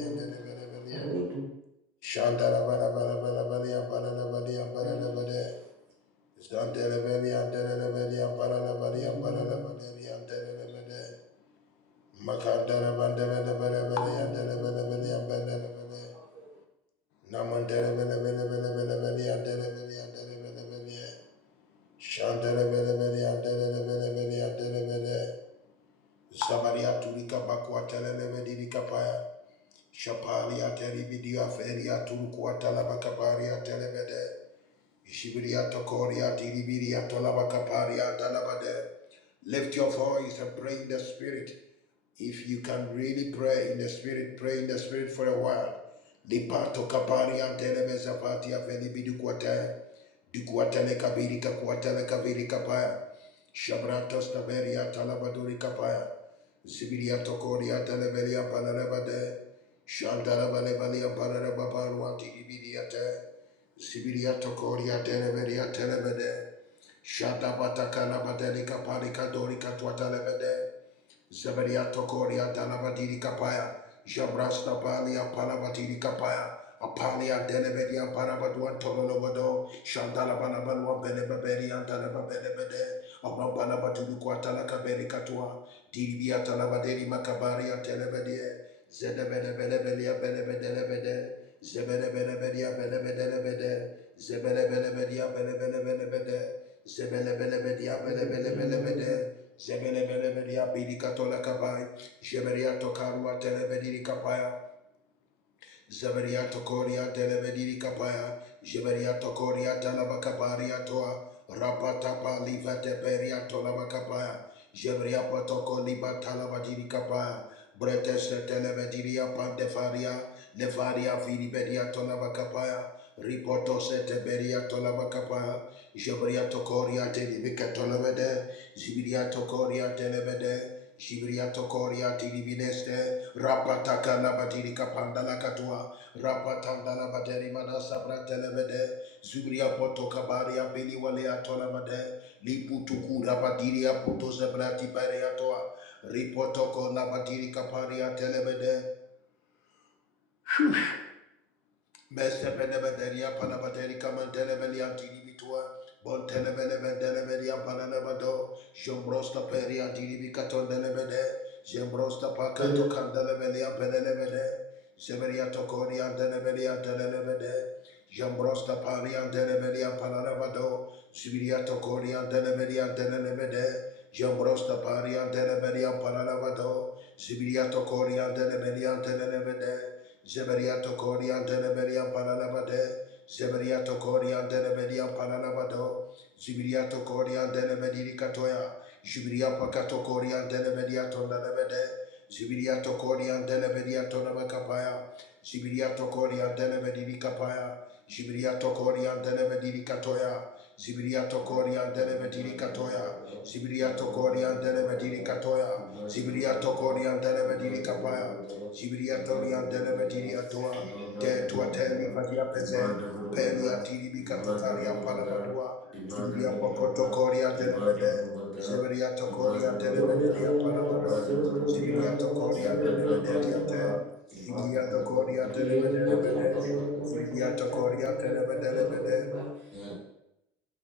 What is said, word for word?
Shandarabarabarabarabaria Paralabaria Paralabade Santeleberia Teleberia Paralabaria Paralabadia Telebede Makandarabandabelia Telebelia Bendelebede Namandelebelebelia Telebelia Telebelia Shandarabarabaria Telebelia Telebede Sabaria Tulika Bakwa Telebedi Kapaya Shapalia Telebidia Feria Tulqua Talabakaparia Telebede Shibiria Tokoria Tilibiria Tolabakaparia Talabade. Lift your voice and pray in the spirit. If you can really pray in the spirit, pray in the spirit for a while. Lipato Kaparia Telebezapatia Velibiduquate Duquatele Kabirika Quatele Kabiri Kapaya Shabratos Taberia Talabaduri Kapaya Zibiria Tokoria Telebelia Palarabade Shantarabalebalia Pararababaluanti Ibidiate Sibiria Tokoria Teleberia Telebede Shatabatakala Badelika Parika Dorika Tuatalebede Zeberia Tokoria Talabadiri Kapaya Jabrasta Palia Palabadiri Kapaya Apalia Delebedia Parabaduan Tolobado Shantala Banabalua Benebaberia Talababede Abambana Batu Quatala Kaberi Katua Diribia Talabaderi Makabaria Telebede Zedebede Benebelia Benebede Zebelebelia Benebede Zebelebelia Benebede Zebelebelia Benebede Zebelebelia Bidicatola Kabai Jeberia Tokarua Telebedi Kapaya Zeberia Tokoria Telebedi Kapaya Jeberia Tokoria Talabakabaria Toa Rapatapa Livate Peria Tolabakapaya Jeberia Potoko Liba Talabadi Kapaya Bretes Telebediria Pantefaria Nevaria Viribedia Tolabakapaya Ripotos Teberia Tolabakapaya Jeberia Tokoria Telebika Tolabede Zibiria Tokoria Telebede Jibiria Tokoria Tilibineste Rapataka Labadiri Kapandala Katua Rapatandala Baderi Manasabra Telebede Zubria Potokabaria Biliwalea Tolabade Liputuku Rabadiria Putozabrati Bariatoa Ripotoko Labadiri Kaparia Telebede Shush Meste Benebederia Panabaderi Kamantelebelia Tilibitua Bon telebele delebelia panelebado, Jombrosta peria dilibicaton delebede, Jembrosta pacato candelebelia penelebede, Severia tocoria delebelia delebede, Jambrosta paria delebelia panelebado, Sibiria tocoria delebelia delebede, Jambrosta paria delebelia panelebado, Sibiria tocoria delebelia delebede, Zeberia tocoria delebelia panelebade, Zeberia Tokoria Delebedia Panalabado, Zibiria Tokoria Delebedi Katoya, Zibiria Pakatokoria Delebedia Tonalebede, Zibiria Tokoria Delebedia Tonabakapaya, Zibiria Tokoria Delebedi Kapaya, Zibiria Tokoria Delebedi Katoya, Zibiria Tokoria Delebedi Katoya, Zibiria Tokoria Delebedi Katoya, Zibiria Tokoria Delebedi Kapaya, Zibiria Toria Delebedi Atoa, De Tuateli Vadia Pezen, Pelia Tilibica Totaria Panabadua, Zibiria Pocotocoria Delebede, Zibiria Tokoria Delebedia Panabadua, Zibiria Tokoria Delebedia, Zibiria Tokoria Delebede, Zibiria Tokoria Delebede.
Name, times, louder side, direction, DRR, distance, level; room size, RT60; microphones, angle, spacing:
voice 1, 0.0-1.1 2.0-5.5 6.4-11.1 12.1-16.1 17.2-21.1 22.0-25.3 26.3-29.2 29.9-34.3 35.1-38.8 39.4-41.4 42.2-45.7 46.2-49.7 50.3-53.0 53.5-56.1 56.6-59.3 59.9-63.2 63.8-66.4 66.8-70.7 71.3-73.7 74.1-76.5 76.8-88.6 88.9-91.3 91.6-93.9 94.2-96.5 96.9-99.3 99.6-104.5 105.6-108.3 108.6-111.2 111.5-122.9 123.2-130.7 131.0-148.8 150.5-151.0 152.1-155.7 156.0-164.5 165.0-170.8 171.1-173.8 174.1-179.9 180.2-182.9 183.3-186.0 186.4-191.9 192.3-197.7 198.1-203.1 203.4-205.8 206.1-208.3 208.7-210.8 211.2-213.0 213.3-215.7 216.2-218.2 218.7-221.2 221.9-223.9 224.4-226.6 227.1-229.3, left 6 dB, 80° left, 5 dB, 0.4 m, -31 dB
voice 2, 0.9-1.4 4.8-5.2 8.9-9.7 14.0-14.7 15.0-15.1 16.1-16.5 98.0-99.0 162.6-162.8 219.9-223.9 225.5-229.5, right 1 dB, 55° right, -3 dB, 1.0 m, -31 dB
voice 3, 202.0-203.4 203.8-205.3 205.7-207.0 207.4-208.7 209.1-212.2 212.5-213.8 214.2-215.5 215.9-217.1 217.5-218.8 219.3-220.4 220.9-222.1 222.5-224.0 224.3-225.5 226.1-227.0 229.7-229.9, left 1 dB, 5° left, -8 dB, 1.3 m, -38 dB
3.0 x 2.1 x 2.9 m, 0.84 s
cardioid pair, 140°, 5 cm